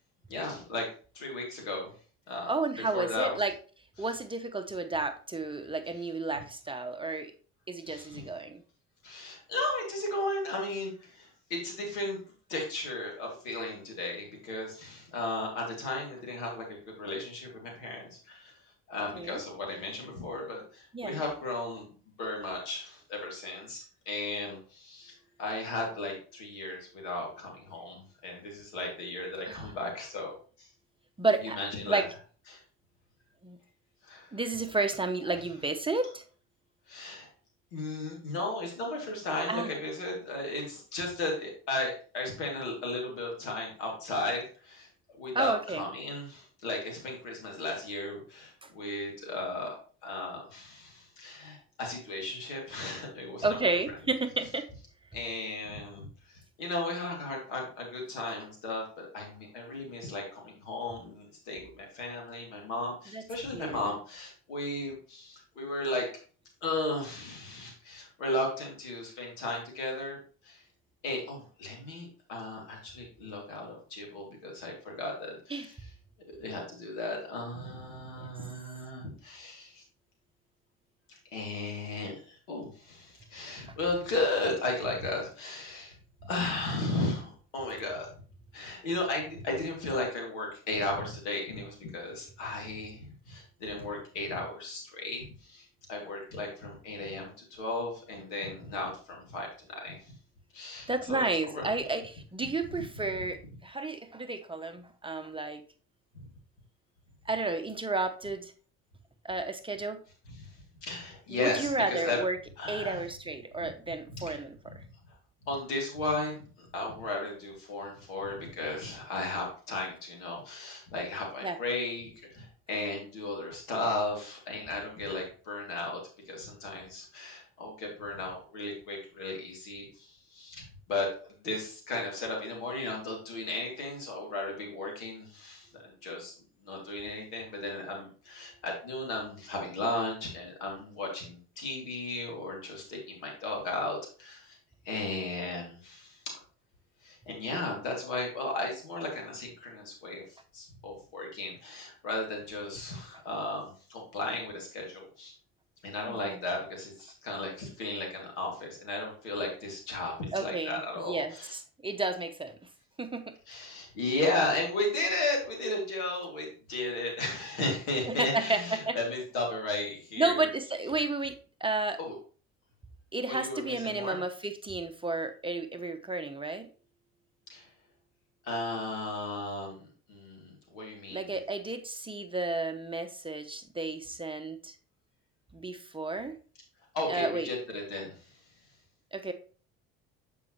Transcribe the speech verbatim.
Yeah, like three weeks ago. Uh, Oh, and how before was it? the Like, was it difficult to adapt to like a new lifestyle, or is it just easygoing? No, it's easy going. I mean, it's a different texture of feeling today because uh, at the time I didn't have like a good relationship with my parents uh, because Okay. of what I mentioned before, but we Yeah. have grown very much ever since. And I had like three years without coming home, and this is like the year that I come back. So But you uh, imagine like like this is the first time you, like you visit? Mm, no, it's not my first time. Like I Ah, visit, uh, it's just that it- I I spent a, a little bit of time outside oh, without okay. coming. Like I spent Christmas last year with uh, uh, a situationship. It was not my Okay. friend, and you know we had a, hard, a, a good time and stuff. But I mi- I really miss like coming home and staying with my family, my mom, That's especially my cute. mom. We we were like uh, reluctant to spend time together. Eh, oh, let me uh, actually log out of Jibble because I forgot that they had to do that. Yes. Uh, and oh, well, good. I like that. Oh my god! You know, I I didn't feel like I worked eight hours today, and it was because I didn't work eight hours straight. I worked like from eight a m to twelve, and then now from five to nine. That's So it's nice. over. I, I do you prefer how do you, how do they call them? Um, like I don't know, interrupted uh, a schedule. Would you Yes, because rather I work eight hours straight or then four and then four? on this one I would rather do four and four because I have time to you know, like have my Yeah. break and do other stuff, and I don't get like burnout because sometimes I'll get burnout really quick, really easy. But this kind of setup in the morning, I'm not doing anything, so I would rather be working than just not doing anything. But then I'm at noon, I'm having lunch and I'm watching T V or just taking my dog out. And and yeah, that's why. Well, I- it's more like an asynchronous way of s- of working rather than just um, complying with a schedule. And I don't like Yeah. that because it's kind of like feeling like an office, and I don't feel like this job is like that Okay. at all. Yes, it does make sense. Yeah, and we did it. We did it, Joe. We did it. Let me stop it right No, here. but it's, wait, wait, wait. Uh, Oh, it oh, has you to were be a missing minimum more? of fifteen for every, every recording, right? Um, mm, what do you Like mean? I, I did see the message they sent before. Okay, Uh, wait. rejected it then. Okay.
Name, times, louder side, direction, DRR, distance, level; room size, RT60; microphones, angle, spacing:
voice 1, 0.3-0.9 1.1-1.9 2.3-2.5 2.9-3.4 7.8-8.2 9.0-12.2 12.5-18.6 18.9-21.9 22.2-30.3 30.6-30.7 31.4-32.0 32.5-32.6 34.0-34.4 36.9-37.3 37.7-44.9 45.2-49.7 50.0-53.5 55.1-66.1 66.6-70.2 70.4-70.6 71.0-75.8 76.3-79.8 81.1-86.0 86.2-88.1 88.5-100.1 100.5-101.3 101.5-101.7 110.4-110.5 110.8-112.2 112.6-113.0 113.6-113.7 114.1-114.7 115.4-126.0 126.3-131.1 131.4-136.3 136.6-144.6 144.8-146.2 147.0-155.3 155.8-161.5 163.5-170.5 172.0-172.1 173.3-174.2 177.5-177.7 178.4-181.2 186.9-188.3, left 2 dB, 85° left, 0 dB, 2.6 m, -35 dB
voice 2, 2.5-3.5 4.0-7.3 7.7-8.6 19.1-19.4 20.9-21.2 29.4-29.7 31.2-31.6 31.9-32.1 33.4-33.6 34.3-36.2 39.5-39.7 45.3-45.8 48.6-48.7 53.4-54.7 63.1-63.2 63.5-63.9 75.5-75.7 100.9-105.6 107.3-108.5 109.2-110.0 111.3-112.4 112.7-114.8 121.4-121.6 156.1-156.4 160.3-162.7 163.0-163.3 168.1-169.0 170.2-172.0 173.1-176.7 181.1-184.7 185.5-186.3 187.1-187.5 189.1-189.3, right 3 dB, 15° right, 7 dB, 0.9 m, -32 dB
7.4 x 5.4 x 3.1 m, 0.40 s
hypercardioid pair, 70°, 35 cm